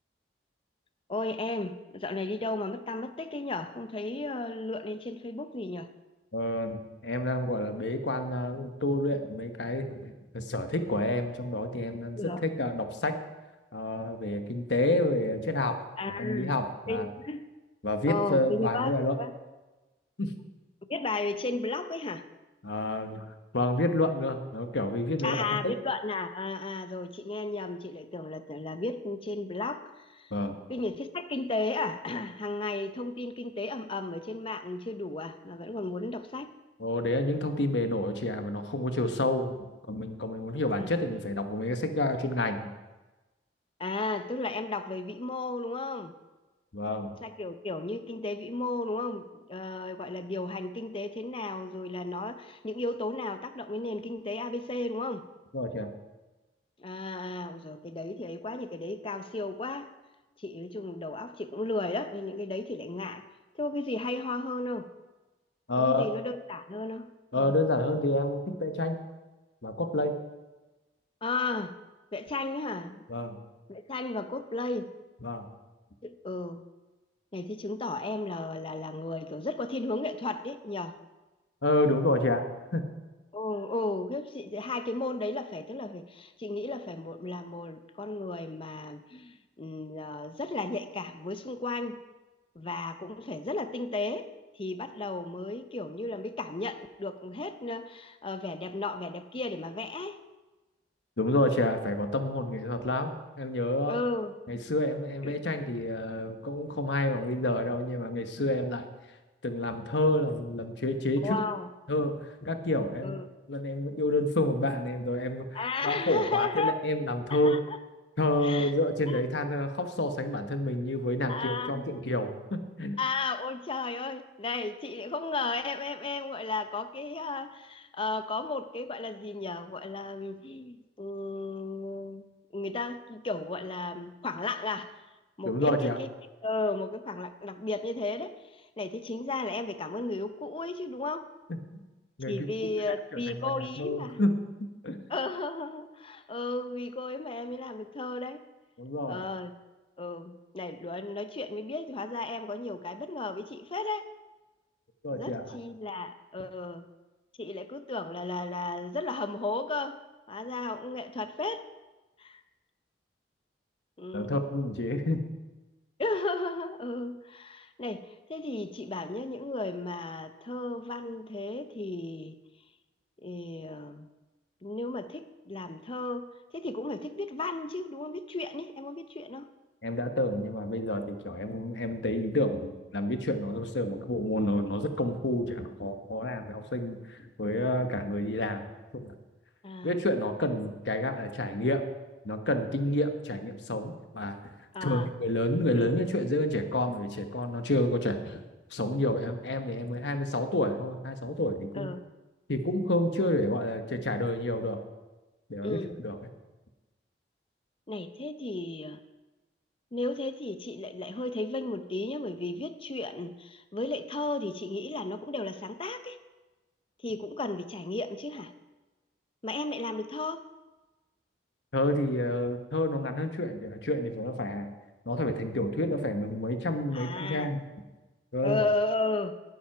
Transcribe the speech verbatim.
Ôi em, dạo này đi đâu mà mất tăm mất tích ấy nhở? Không thấy ờ, lượn lên trên Facebook gì nhở? Ờ, em đang gọi là bế quan uh, tu luyện mấy cái sở thích của em, trong đó thì em đang rất Được. thích uh, đọc sách uh, về kinh tế, về triết học, À, tâm lý học kinh và và viết Ồ, uh, kinh bài quá, luận kinh quá. nữa. Viết bài trên blog ấy hả? Ờ, vâng, viết luận nữa, nó kiểu vì viết À, luận là phân à, tích. viết luận à? À, à, rồi chị nghe nhầm, chị lại tưởng là là viết trên blog. Vâng. Kinh nhật thiết sách kinh tế à? Hàng ngày thông tin kinh tế ầm ầm ở trên mạng chưa đủ à? Mà vẫn còn muốn đọc sách. Ồ, đấy là những thông tin bề nổi chị ạ, mà nó không có chiều sâu. Còn mình còn mình muốn hiểu bản chất thì mình phải đọc mấy cái sách uh, chuyên ngành. À, tức là em đọc về vĩ mô đúng không? Vâng. Sẽ kiểu kiểu như kinh tế vĩ mô đúng không? Ờ, gọi là điều hành kinh tế thế nào rồi là nó những yếu tố nào tác động đến nền kinh tế a bê xê đúng không? Đúng rồi chị ạ. À, à, rồi cái đấy thì ấy quá, những cái đấy cao siêu quá. Chị nói chung đầu óc chị cũng lười lắm nên những cái đấy thì lại ngại. Thế có cái gì hay ho hơn không? Có cái gì nó Ờ, đơn giản hơn không? ờ, đơn giản hơn thì em thích vẽ tranh và cosplay. À, vẽ tranh ấy hả? Vâng. Vẽ tranh và cosplay. Vâng. Ừ, này thì chứng tỏ em là là là người kiểu rất có thiên hướng nghệ thuật đấy nhỉ? Ờ, đúng rồi chị ạ. Ồ, ồ, khiếp chị, hai cái môn đấy là phải, tức là phải, chị nghĩ là phải một là một con người mà ừm, là rất là nhạy cảm với xung quanh và cũng phải rất là tinh tế thì bắt đầu mới kiểu như là mới cảm nhận được hết ờ, vẻ đẹp nọ vẻ đẹp kia để mà vẽ. Đúng rồi chị ạ, phải có tâm hồn nghệ thuật lắm. Em nhớ Ừ, ngày xưa em em vẽ tranh thì ờ, cũng không hay bằng bây giờ đâu, nhưng mà ngày xưa em lại từng làm thơ, làm, làm chế chế chữ wow, thơ các kiểu. Em ừ, lần em yêu đơn phương một bạn em, rồi em đau khổ quá, thế là à, em làm thơ thơ dựa trên đấy, than ờ, khóc so sánh bản thân mình như với nàng kiều trong à. truyện Kiều. À, ôi trời ơi, này chị lại không ngờ em em em gọi là có cái ờ, ờ, có một cái gọi là gì nhỉ, gọi là ừm, người ta kiểu gọi là khoảng lặng à, một Đúng cái rồi chị cái cái, ạ. cái ờ, một cái khoảng lặng đặc biệt như thế đấy. Này thế chính ra là em phải cảm ơn người yêu cũ ấy chứ đúng không? Người Chỉ cũ vì biến em trở vì thành một cô nhà thơ. ý mà. Ờ, ừ, vì cô ấy mà em mới làm được thơ đấy. Đúng rồi. Ờ, ừ. Này nói, nói chuyện mới biết hóa ra em có nhiều cái bất ngờ với chị phết đấy, Đúng rồi chị rất ạ. chi là ờ, chị lại cứ tưởng là là là rất là hầm hố cơ, hóa ra cũng nghệ thuật phết. Làm thơ Ừ. cũng chị. Ừ. Này thế thì chị bảo nhé, những người mà thơ văn thế thì, thì ờ, nếu mà thích làm thơ thế thì cũng phải thích viết văn chứ đúng không, viết truyện ấy, em có viết truyện không? Em đã từng, nhưng mà bây giờ thì kiểu em em thấy ý tưởng làm viết truyện nó thực sự một cái bộ môn, nó nó rất công phu, chả khó khó làm với học sinh, với ờ, cả người đi làm. Viết À, truyện nó cần cái gọi là trải nghiệm, nó cần kinh nghiệm, trải nghiệm sống. Và thường thì người à, lớn người lớn viết truyện dễ hơn trẻ con, bởi vì trẻ con nó chưa có trải sống nhiều. Em em thì em mới hai mươi sáu tuổi thôi, hai mươi sáu tuổi thì cũng ừ, thì cũng không, chưa để gọi là trải đời nhiều được để mà viết truyện được ừ. ấy. Này thế thì nếu thế thì chị lại lại hơi thấy vênh một tí nhé, bởi vì viết truyện với lại thơ thì chị nghĩ là nó cũng đều là sáng tác ấy, thì cũng cần phải trải nghiệm chứ hả? Mà em lại làm được thơ. Thơ thì ờ, thơ nó ngắn hơn truyện. Truyện thì nó phải nó phải thành tiểu thuyết, nó phải mấy trăm mấy trăm trang. À, ờ, Vâng. ờ, ờ.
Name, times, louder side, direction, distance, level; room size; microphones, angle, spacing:
voice 1, 1.1-5.9 12.2-12.4 16.0-16.6 16.9-17.5 18.1-19.3 20.9-22.3 25.2-30.3 30.7-36.5 40.8-41.1 43.8-46.1 47.2-55.3 56.8-59.9 60.4-63.3 63.5-64.9 65.8-67.6 71.2-71.8 72.1-73.0 73.7-74.9 76.0-76.7 77.3-81.0 83.3-92.0 92.6-100.2 103.9-104.3 105.2-105.3 111.2-111.7 113.0-113.3 115.5-116.8 117.3-117.8 118.4-118.7 119.1-119.2 121.3-121.8 123.0-132.3 132.5-135.0 135.4-136.1 136.4-141.3 142.3-144.2 145.1-148.4 149.1-149.5 150.0-154.1 155.1-156.9 157.4-160.0 160.3-161.7 162.2-162.4 164.0-164.4 166.0-172.4 173.2-174.1 174.6-179.5 189.6-190.0 194.7-195.1 195.7-195.9 201.7-202.0 205.6-206.0 207.9-209.0 209.9-216.2 217.0-218.5 219.4-220.4 226.9-227.5 228.4-229.3, left 2 dB, 30° left, 0.6 m, -34 dB
voice 2, 6.3-13.1 13.7-15.8 16.2-17.1 17.8-19.2 20.2-20.3 22.6-23.2 23.5-25.6 30.3-30.6 36.8-42.7 46.7-47.1 55.5-55.9 65.7-66.1 67.3-69.0 69.6-70.1 73.1-73.4 75.2-75.5 81.6-82.4 82.7-82.8 101.2-104.0 104.5-108.9 109.4-111.4 111.9-113.2 113.5-117.6 118.2-123.0 135.4-136.0 141.5-141.8 142.2-142.5 143.4-144.3 144.8-145.1 148.8-149.2 155.0-155.6 164.1-165.2 179.8-188.6 188.9-189.1 189.8-191.8 192.2-194.4 194.8-198.4 198.7-201.9 202.5-204.8 205.5-206.3 221.7-224.7 225.1-227.6 228.3-228.6, left 1 dB, 85° left, 1.1 m, -29 dB
10.5 x 9.3 x 5.9 m
head